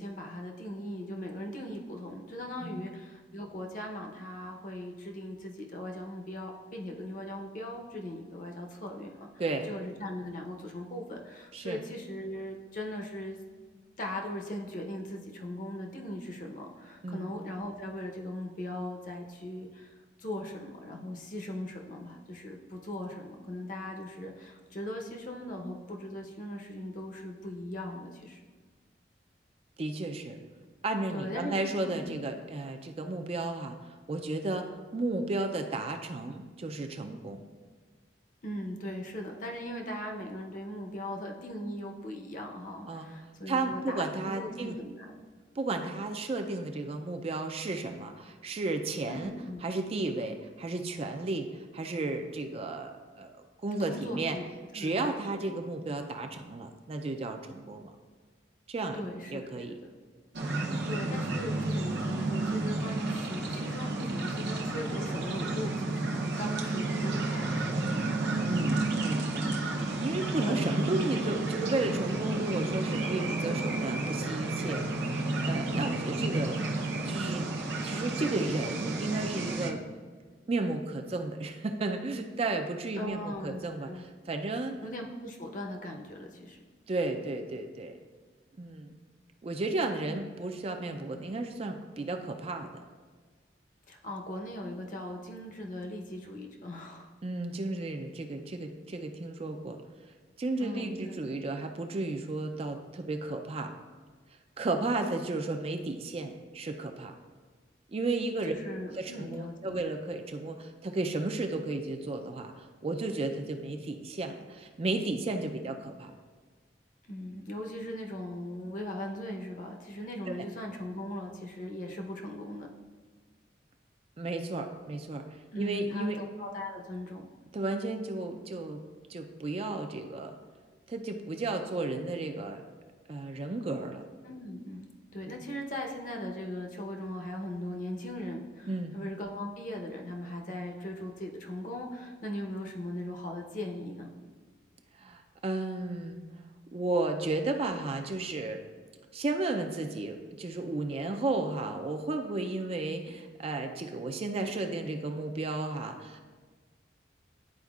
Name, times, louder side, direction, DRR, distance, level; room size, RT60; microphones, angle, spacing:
voice 1, 0.0-9.3 9.6-13.4 14.0-28.4 31.1-32.2 38.4-45.1 49.1-49.6 53.8-54.5 54.7-55.4 58.9-59.5 60.9-67.8 70.4-70.7 82.9-84.0 84.8-86.6 90.0-90.2 93.9-97.1 100.6-101.6 108.4-109.8 117.1-122.7 125.5-127.3 134.2-134.9 135.1-144.1, left 1 dB, 45° left, 2 dB, 0.8 m, -39 dB
voice 2, 29.8-30.4 30.8-37.4 42.8-43.1 43.5-44.8 45.6-49.3 49.6-53.3 53.6-54.4 54.7-57.9 58.7-59.0 59.3-59.7 60.6-60.9 68.4-69.6 70.0-76.7 77.0-77.5 77.8-79.8 80.5-83.9 84.3-84.8 86.9-88.0 88.6-89.0 89.4-92.8 97.2-99.8 100.4-103.8 104.6-107.1 107.9-108.5 109.0-116.1 124.2-126.2 127.5-128.8 129.1-130.4 130.9-132.6 133.1-134.0 135.3-135.4 138.7-139.0 140.5-140.6 145.0-146.2 146.7-148.6 149.1-156.2, right 2 dB, 35° right, 6 dB, 0.4 m, -33 dB
sound 1, 60.3-79.7, right 2 dB, 70° right, 0.7 m, -31 dB
11.0 x 4.4 x 2.4 m, 1.5 s
head